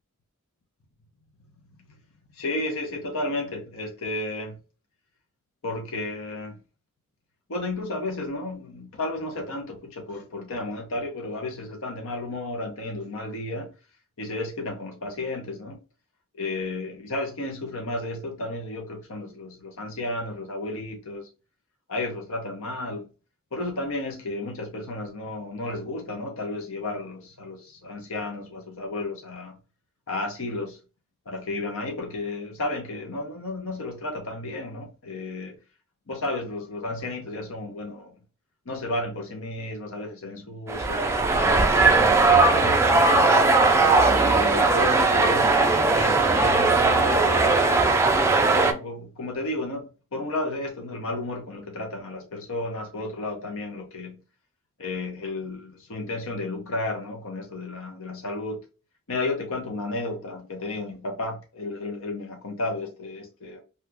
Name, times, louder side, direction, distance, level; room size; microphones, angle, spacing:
voice 1, 2.3-4.6 5.6-6.6 7.5-13.7 14.2-15.8 16.4-21.3 21.9-23.1 23.5-29.6 30.1-30.8 31.3-35.5 36.1-38.1 38.7-43.4 44.0-47.8 48.5-54.2 54.8-58.7 59.1-63.6, left 2 dB, 65° left, 0.8 m, -33 dB
sound 1, 40.7-48.7, right 3 dB, 10° right, 0.3 m, -19 dB
2.8 x 2.3 x 3.4 m
head